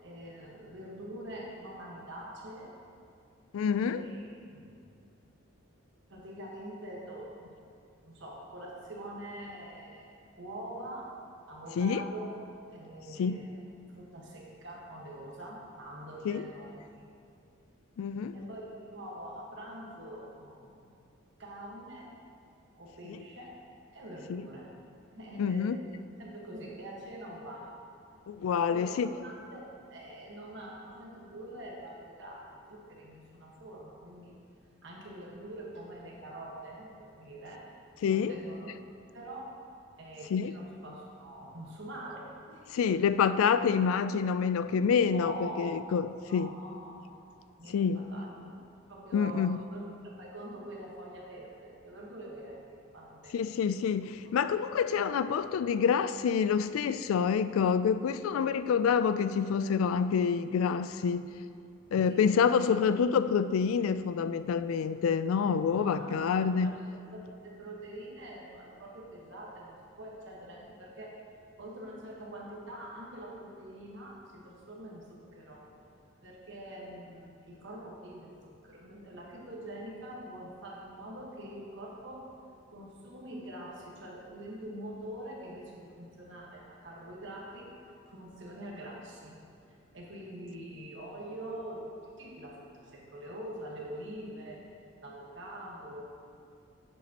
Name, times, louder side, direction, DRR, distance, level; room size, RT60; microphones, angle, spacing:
voice 1, 0.0-2.7 3.9-4.2 4.5-4.8 6.1-7.5 8.0-10.1 10.4-11.1 11.5-12.3 12.7-13.6 13.9-16.7 16.9-17.0 18.3-18.6 18.9-20.9 21.4-22.1 22.8-23.5 23.9-24.7 25.1-25.8 26.2-27.7 28.5-34.3 34.8-37.6 38.1-38.7 39.1-39.5 40.0-42.6 45.1-45.7 46.3-47.3 47.6-48.5 48.9-49.9 50.2-53.4 62.1-62.5 65.8-66.7 67.1-71.1 71.6-75.6 76.2-82.3 82.7-87.7 88.1-89.3 89.9-91.8 92.2-94.6 95.0-96.0, right 1 dB, 60° right, -3 dB, 1.4 m, -44 dB
voice 2, 3.5-4.1 11.8-12.0 13.2-13.4 16.2-16.4 18.0-18.4 23.1-23.2 24.3-24.5 25.4-25.8 28.3-29.1 38.0-38.3 40.3-40.5 42.7-46.5 47.7-48.0 49.1-49.6 53.3-61.3 61.9-66.8, left 6 dB, 85° left, 13 dB, 0.3 m, -27 dB
9.1 x 6.9 x 2.9 m, 2.4 s
head